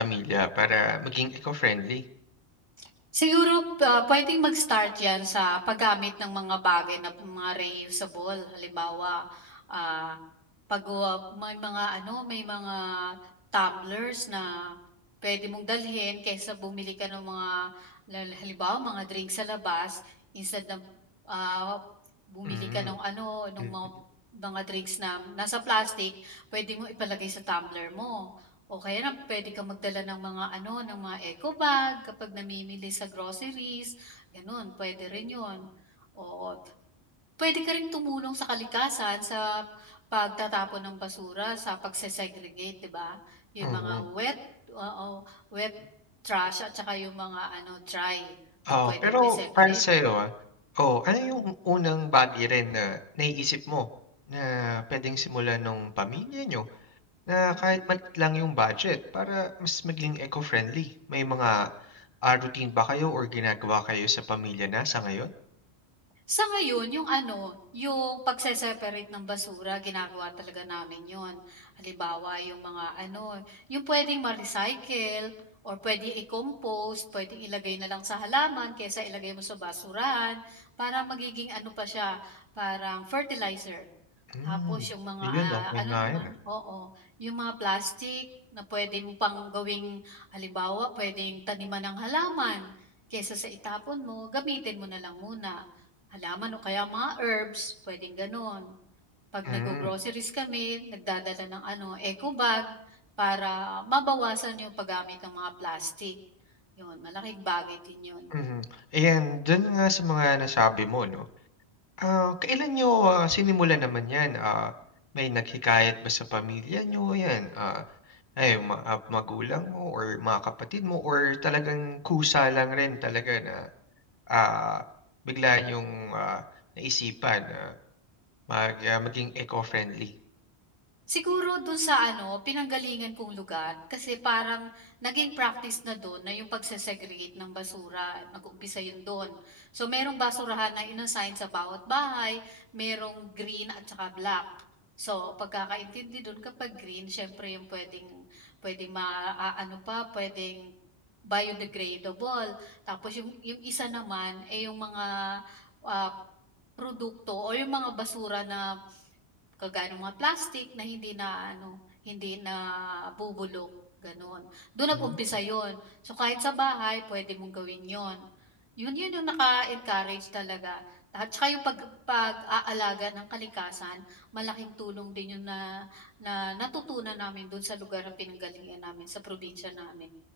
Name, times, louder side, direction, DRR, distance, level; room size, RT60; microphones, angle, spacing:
voice 1, 0.0-2.0 22.4-22.9 23.6-23.7 43.6-44.0 48.7-50.3 50.7-53.9 54.3-56.6 57.3-65.3 84.3-84.9 85.2-86.3 99.4-99.9 108.3-111.2 112.0-114.7 115.1-117.8 118.4-123.7 124.3-124.8 125.2-126.4 126.8-127.7 128.5-130.1, left 4 dB, 50° left, 10 dB, 1.1 m, -27 dB
voice 2, 3.1-10.2 10.7-13.2 13.5-14.8 15.2-20.8 21.3-21.8 22.3-23.9 24.3-35.7 36.1-36.6 37.4-44.3 44.7-45.7 46.2-48.3 48.9-49.0 49.3-49.8 51.1-51.2 57.5-57.9 66.3-75.3 75.6-83.9 84.4-88.2 88.5-92.7 93.1-95.6 96.1-98.7 99.3-102.7 103.2-106.2 106.8-108.3 131.1-144.4 145.0-150.7 151.2-156.1 156.8-159.0 159.6-161.8 162.1-163.7 164.0-168.3 168.8-180.1, right 1 dB, 25° right, 1 dB, 2.4 m, -32 dB
25.5 x 25.0 x 4.7 m, 0.76 s
omnidirectional pair, 1.1 m